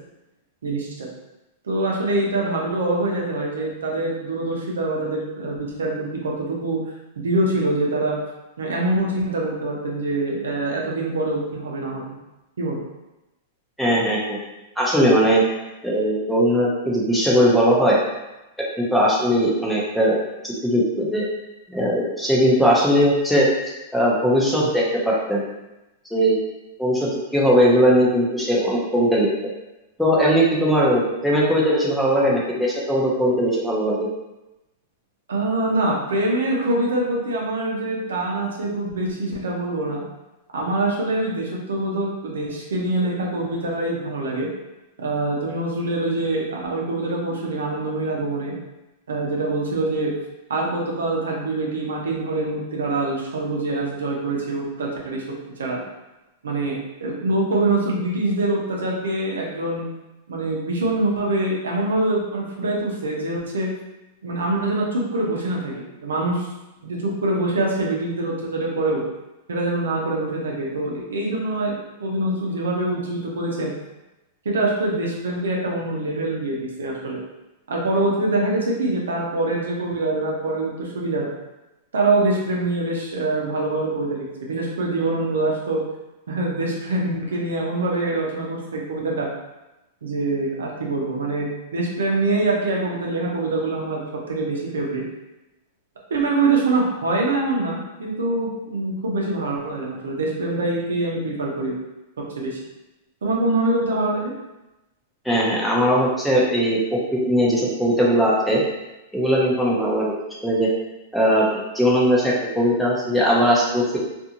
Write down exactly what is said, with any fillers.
জিনিসটা। তো আসলে এটা ভাবলে অবাক হয়ে যেতে হয় যে তাদের দূরদর্শিতা বা তাদের আহ, বিচার বুদ্ধি কতটুকু দৃঢ় ছিল যে তারা আহ, এমনও চিন্তা করতে পারতেন যে আহ, এতদিন পরেও কি হবে না হবে। কি বল? হ্যাঁ, হ্যাঁ, হ্যাঁ, আসলে মানে আহ, রবীন্দ্রনাথকে যে বিশ্বকবি বলা হয়, এটা কিন্তু আসলে মানে একটা যুক্তিযুক্ত যে আহ, সে কিন্তু আসলে হচ্ছে আহ, ভবিষ্যৎ দেখতে পারতেন, যে ভবিষ্যতে কি হবে এগুলো নিয়ে কিন্তু সে অনেক কবিতা লিখতেন। তো এমনি কি তোমার প্রেমের কবিতা বেশি ভালো লাগে নাকি দেশাত্মবোধক কবিতা বেশি ভালো লাগে? আহ না, প্রেমের কবিতার প্রতি আমার যে টান আছে খুব বেশি সেটা বলবো না। আমার আসলে ওই দেশাত্মবোধক দেশকে নিয়ে লেখা কবিতাটাই ভালো লাগে। আহ তুমি নজরুলের ওই যে আহ, ওই কবিতাটা পড়ছো কিনা, আনন্দময়ীর আগমনে, আহ, যেটা বলছিল যে আর কতকাল থাকবি বেটি মাটির ঘরে মূর্তির আড়াল, স্বর্গ যে আজ জয় করেছে অত্যাচারী শক্তি ছাড়া। মানে আহ, নো- কবি নজরুল ব্রিটিশদের অত্যাচারকে একজন মানে ভীষণ ভাবে এমন ভাবে মানে ফুটাই তুলছে যে হচ্ছে মানে আমরা যেন চুপ করে বসে না থাকি। মানুষ যে চুপ করে বসে আছে ব্রিটিশদের অত্যাচারের পরেও, সেটা যেন না করে বসে থাকে। তো এই জন্য কবি নজরুল যেভাবে উজ্জীবিত করেছেন, সেটা আসলে দেশপ্রেমকে একটা অন্য লেভেল দিয়ে দিচ্ছে আসলে। আর পরবর্তীতে দেখা গেছে কি যে তার পরের যে কবিরা, তার পরের উত্তরসূরি যারা, তারাও দেশপ্রেম নিয়ে বেশ আহ, ভালো ভালো কবিতা লিখছে। বিশেষ করে জীবনানন্দ দাশ তো আহ, দেশপ্রেমকে নিয়ে এমন ভাবে রচনা করছে কবিতাটা যে আর কি বলবো, মানে দেশপ্রেম নিয়েই আর কি আর কবিতা লেখা কবিতাগুলো আমার সব থেকে বেশি ফেভারিট। প্রেমের কবিতা শোনা হয় না এমন না, কিন্তু উম, খুব বেশি ভালো লাগে না আসলে, দেশপ্রেমটাইকেই আমি প্রিফার করি সবচেয়ে বেশি। তোমার কোন ধরনের কবিতা ভালো লাগে? হ্যাঁ, হ্যাঁ, আমারও হচ্ছে এই প্রকৃতি নিয়ে যেসব কবিতাগুলো আছে এগুলো কিন্তু অনেক ভালো লাগে। বিশেষ করে যে আহ জীবনানন্দ দাশের একটা কবিতা আছে যে আবার আসবো,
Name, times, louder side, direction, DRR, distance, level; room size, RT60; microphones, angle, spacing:
voice 1, 0.6-1.1 1.7-6.8 7.2-8.2 8.6-12.2 12.6-12.8 35.3-40.0 40.5-44.5 45.0-48.5 49.1-50.1 50.5-55.2 55.6-55.8 56.4-59.9 60.3-63.7 64.2-65.7 66.0-66.5 66.8-69.0 69.5-73.7 74.4-77.2 77.7-81.3 81.9-85.8 86.3-89.3 90.0-94.0 94.3-95.0 96.1-101.7 102.4-102.6 103.2-104.3, right 2 dB, 90° right, -2 dB, 0.7 m, -24 dB
voice 2, 13.8-14.4 14.8-15.4 15.8-18.0 18.8-21.2 21.7-23.5 23.9-25.4 26.1-26.4 26.8-29.3 30.0-34.1 105.2-108.6 109.1-110.1 110.4-110.7 111.1-114.0, equal, ahead, -5 dB, 0.7 m, -19 dB
2.6 x 2.5 x 2.8 m, 0.99 s
hypercardioid pair, 125°, 0 cm